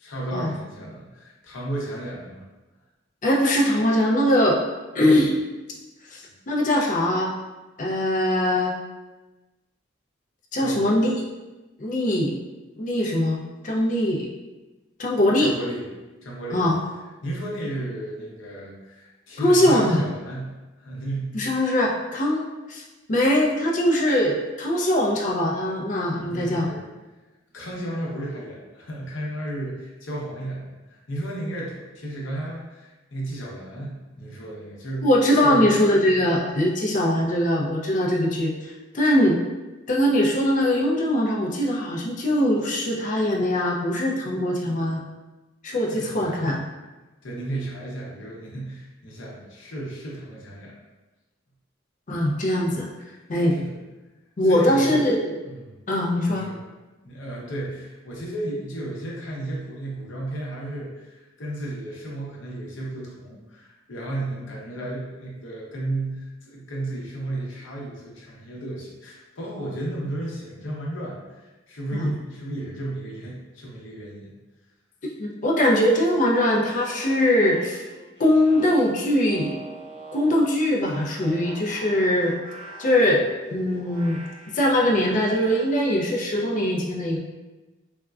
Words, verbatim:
哦，差不多二十年前了，唐国强演的嘛。哎，不是唐国强，那个那个叫啥？呃，叫什么厉厉厉什么？张力张国立张国立，张国立，啊？您说那是那个《听戏忘朝》啊？你不是不是汤没，他就是康熙王朝吧？他那应该叫不是不是，康熙王朝不是他演的，康熙王朝是焦晃演的。您说那应该是铁齿钢牙那个纪晓岚，您说的那个就是我知道你说的这个呃纪晓岚这个，我知道这个剧，但是你刚刚你说的那个雍正王朝，我记得好像就是他演的呀，不是唐国强啊，是我记错了可能。对，您可以查一下，比如您您想是是唐国强演的。啊，这样子，哎，是的，所我以我就倒是嗯，啊，你说。您说，呃，对，我其实也就有一些看一些古那古装片，还是跟自己的生活可能有一些不同，然后你能感觉到那个跟自跟自己生活的一些差异，所以产生一些乐趣。包括我觉得那么多人喜欢《甄嬛传》，是不是因是不是也是这么一个原这么一个原因？我感觉《甄嬛传》它是宫斗剧，宫斗剧吧，属于就是就是嗯，在那个年代，就是应该也是十多年以前的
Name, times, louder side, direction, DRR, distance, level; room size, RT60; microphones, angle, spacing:
voice 1, 0.0-2.4 6.2-6.3 10.6-10.9 15.4-15.9 16.2-16.7 17.2-21.4 26.3-26.9 27.5-35.1 35.4-35.7 45.9-46.6 47.2-50.7 52.6-52.8 53.5-53.8 54.4-55.0 55.5-55.8 56.3-56.6 57.0-74.3, right 1 dB, 75° left, -3 dB, 0.7 m, -33 dB
voice 2, 3.2-4.6 4.9-5.3 6.1-7.3 7.8-8.7 10.5-11.2 11.8-12.3 12.8-14.3 15.0-15.5 16.5-16.8 19.4-20.0 21.3-22.8 23.1-26.7 35.0-38.5 38.9-39.4 39.9-45.0 45.6-46.6 52.1-52.9 53.3-53.6 54.4-55.3 55.9-56.4 71.9-72.1 75.2-77.9 78.2-79.6 80.1-82.3 82.8-83.2 83.5-84.2 84.5-87.2, left 1 dB, 40° left, -1 dB, 0.4 m, -21 dB
sound 1, 76.2-80.5 80.9-85.8, right 2 dB, 20° right, 1.0 m, -43 dB
3.4 x 2.1 x 2.3 m, 1.1 s
head